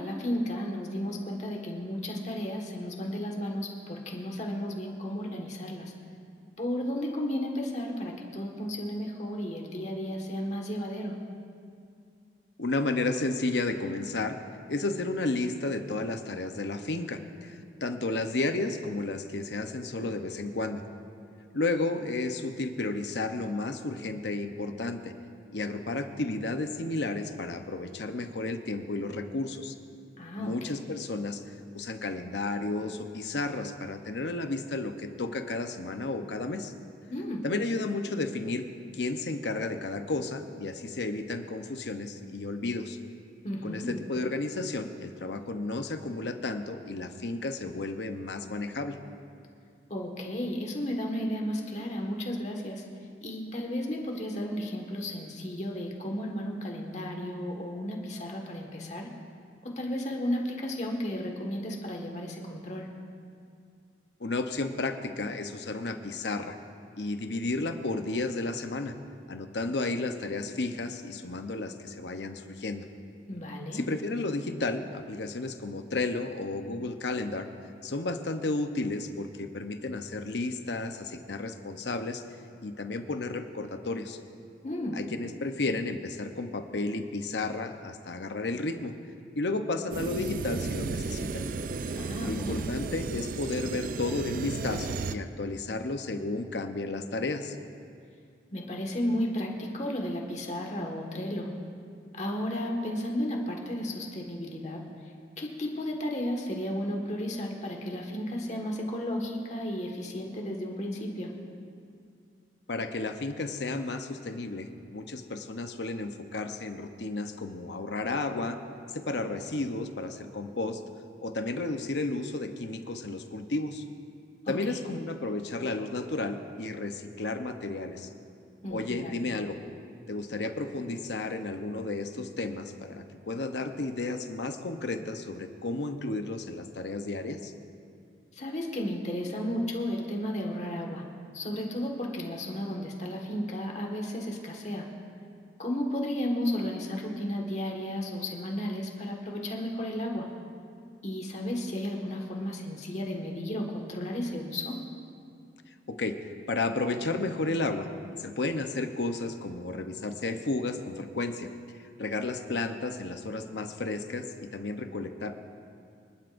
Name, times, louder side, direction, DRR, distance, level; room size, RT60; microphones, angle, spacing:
voice 1, 0.0-5.9 6.6-11.1 30.2-30.5 37.1-37.4 43.4-43.9 49.9-52.8 53.2-59.1 59.8-62.9 73.3-73.8 84.6-85.0 91.9-92.7 98.5-101.5 102.1-104.8 105.4-111.3 124.4-124.8 128.6-129.1 138.3-141.0 141.3-144.8 145.6-150.3 151.0-154.8, left 1 dB, 40° left, 0 dB, 1.6 m, -33 dB
voice 2, 12.6-14.4 14.7-20.8 21.5-25.1 25.5-29.7 30.4-31.4 31.7-36.7 37.4-38.7 38.9-43.0 43.6-49.0 64.2-66.5 67.0-68.9 69.3-72.9 73.7-77.5 77.8-82.2 82.6-84.2 84.9-88.9 89.4-91.5 92.2-97.6 112.7-118.6 118.9-120.8 121.2-123.8 124.5-128.1 128.7-129.6 130.1-137.5 155.9-157.9 158.2-161.5 162.0-165.4, left 2 dB, 70° left, 7 dB, 0.8 m, -32 dB
sound 1, 89.9-95.2, right 4 dB, 45° right, 0.4 m, -34 dB
26.0 x 11.5 x 2.6 m, 2.3 s
head